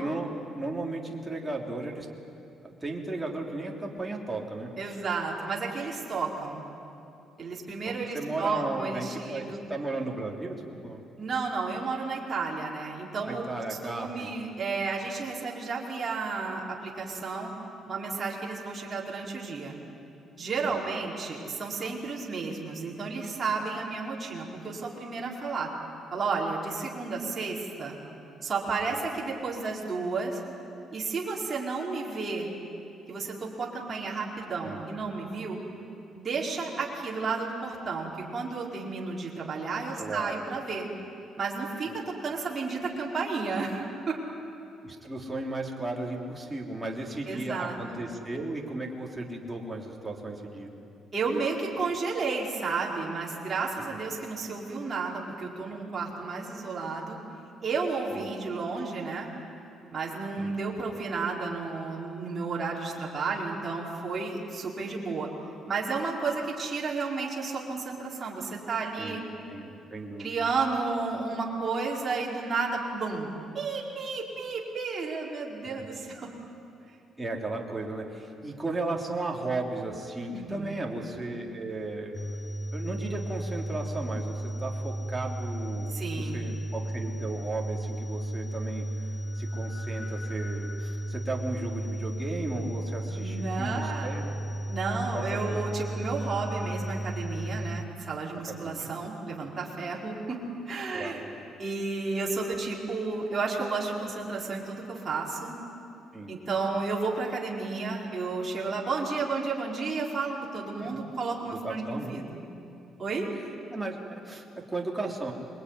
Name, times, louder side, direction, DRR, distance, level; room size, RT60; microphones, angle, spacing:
voice 1, 0.0-2.1 2.6-5.0 7.8-11.0 13.3-14.3 20.7-20.8 28.9-29.0 34.6-34.9 40.0-40.4 41.9-42.0 44.8-50.7 53.8-54.0 58.1-58.3 60.4-60.5 69.0-69.2 69.5-70.5 75.8-75.9 77.2-82.2 82.7-89.1 89.4-94.4 95.1-95.6 98.5-98.9 100.9-101.4 106.1-106.3 110.8-111.0 111.5-112.2 113.7-115.3, right 2 dB, 10° right, -1 dB, 3.3 m, -35 dB
voice 2, 4.8-6.6 7.4-9.6 11.2-13.4 13.7-17.5 17.9-19.8 20.4-25.7 26.1-28.0 28.4-30.4 30.9-32.6 33.1-35.6 36.1-40.9 41.4-44.2 47.3-47.7 51.1-57.2 57.6-59.3 59.9-65.3 65.7-69.2 70.2-76.3 80.3-80.8 85.9-86.5 93.2-94.1 94.7-101.2 101.6-105.5 106.3-112.4 113.0-113.3, right 4 dB, 30° right, -3 dB, 4.7 m, -32 dB
sound 1, 82.1-97.8, right 1 dB, 15° left, 1.2 m, -34 dB
26.5 x 22.0 x 9.8 m, 2.6 s
cardioid pair, 130°, 0 cm